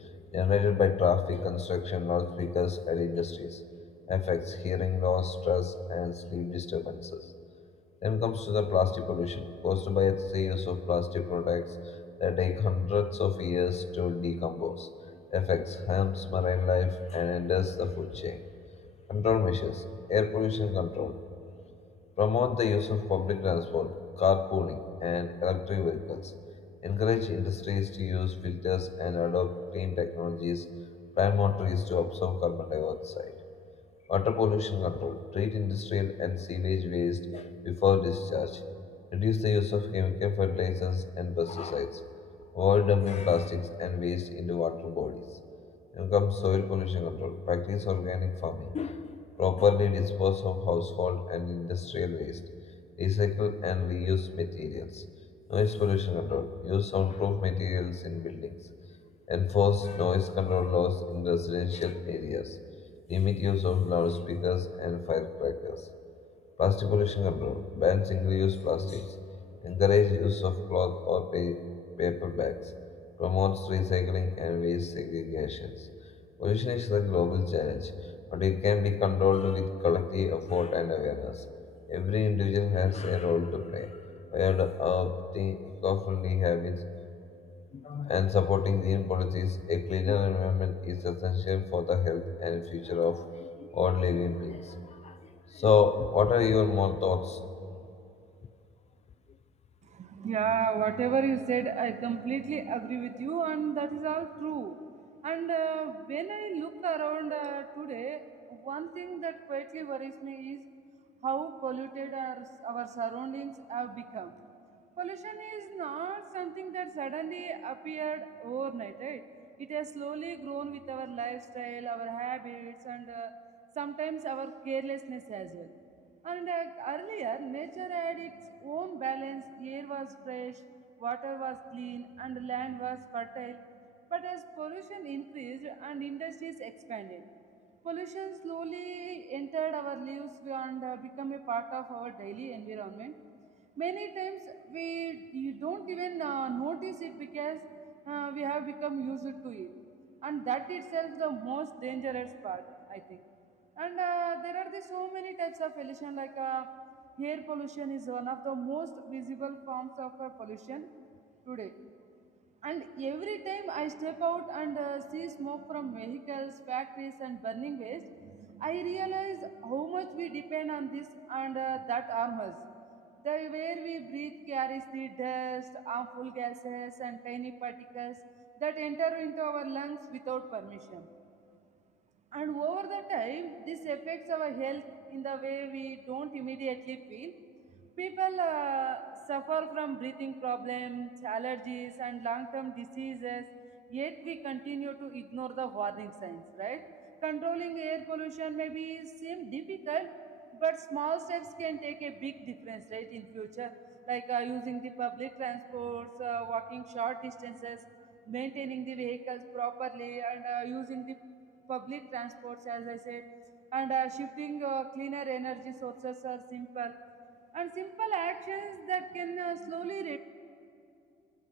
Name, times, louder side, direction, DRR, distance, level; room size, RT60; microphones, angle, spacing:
voice 1, 0.3-3.6 4.1-7.3 8.0-14.9 15.3-18.4 19.1-21.2 22.2-26.3 26.8-30.7 31.2-33.3 34.1-38.6 39.1-42.0 42.5-45.2 45.9-52.4 53.0-55.0 55.5-58.5 59.3-62.6 63.1-65.9 66.6-69.1 69.6-71.6 72.0-72.6 73.2-75.9 76.4-77.9 78.3-81.4 81.9-84.0 84.3-86.8 87.7-95.2 95.5-97.4, left 6 dB, 40° left, 12 dB, 1.0 m, -28 dB
voice 2, 99.8-104.8 105.2-110.6 111.2-114.3 115.0-119.2 119.6-123.3 123.8-125.7 126.2-130.6 131.0-133.6 134.1-137.2 137.8-143.1 143.8-147.7 148.0-149.7 150.2-153.2 153.8-156.7 157.2-160.9 161.5-161.7 162.6-172.6 173.2-178.2 178.6-181.1 182.3-187.3 188.0-193.5 193.9-196.8 197.2-200.1 200.5-203.8 204.1-207.8 208.2-211.2 211.7-213.3 213.7-217.0 217.5-220.2, right 7 dB, 40° right, 12 dB, 1.0 m, -35 dB
24.5 x 19.0 x 6.7 m, 2.6 s
cardioid pair, 110°, 17 cm